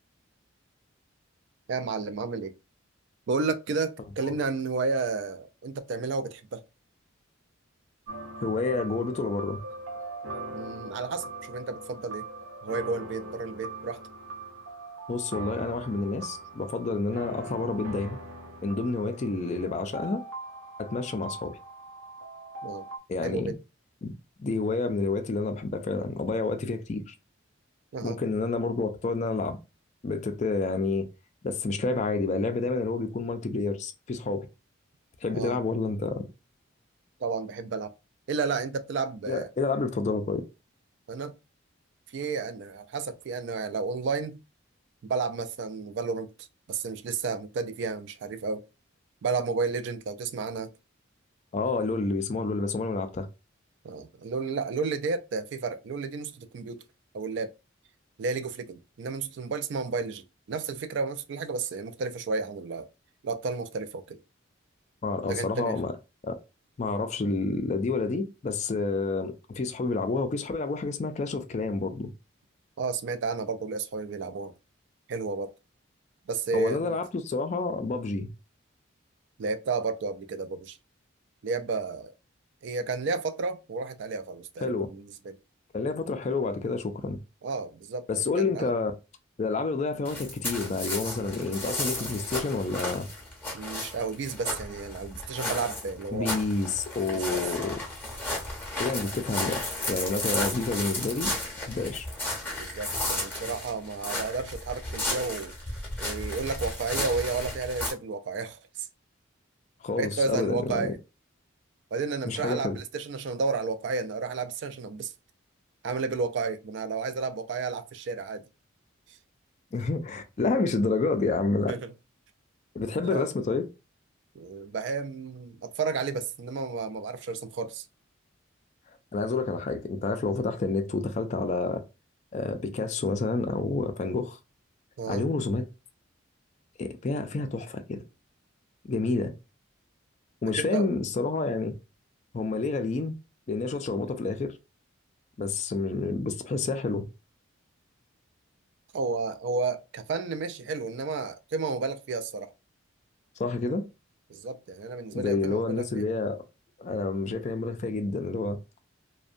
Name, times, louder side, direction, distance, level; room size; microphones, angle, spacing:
voice 1, 1.7-2.5 3.3-6.6 10.5-12.3 12.6-14.0 22.6-22.9 23.2-23.6 27.9-28.2 35.3-35.6 37.2-37.9 38.3-39.5 41.1-41.4 42.1-44.4 45.0-48.6 49.2-50.7 53.8-56.8 57.1-57.5 58.2-60.2 60.5-62.9 63.2-64.2 65.3-65.8 72.8-74.5 75.1-75.5 76.3-76.9 79.4-80.8 81.4-82.1 82.6-85.4 87.4-88.7 93.5-96.3 97.1-97.4 102.6-105.5 106.0-108.9 109.9-111.0 111.9-115.1 115.8-118.4 121.7-121.9 123.0-123.3 124.4-127.9 135.0-135.3 140.6-140.9 148.9-152.5 154.3-156.0, right 4 dB, 60° right, 0.3 m, -32 dB
sound 1, 8.1-23.0, right 2 dB, 90° right, 0.7 m, -41 dB
voice 2, 8.4-9.6 15.1-18.2 18.6-20.2 20.8-21.6 23.1-23.5 24.0-24.1 24.4-27.1 28.0-29.6 30.0-31.1 31.4-34.5 35.2-36.3 39.3-40.4 51.5-53.3 65.0-65.9 66.2-66.3 66.8-72.1 76.5-78.3 84.6-84.9 85.7-87.2 88.1-88.9 89.4-93.1 96.1-97.8 98.8-101.3 101.6-102.1 109.8-110.9 112.2-112.8 119.7-121.7 122.7-123.7 129.1-131.8 132.3-134.4 135.1-135.6 136.8-138.0 138.8-139.3 140.4-141.7 142.3-143.1 143.5-144.6 145.4-147.0 153.4-153.8 155.1-156.4 156.8-158.6, left 3 dB, 35° left, 0.3 m, -29 dB
sound 2, 90.1-107.9, left 1 dB, 10° left, 0.7 m, -34 dB
2.6 x 2.1 x 2.5 m
head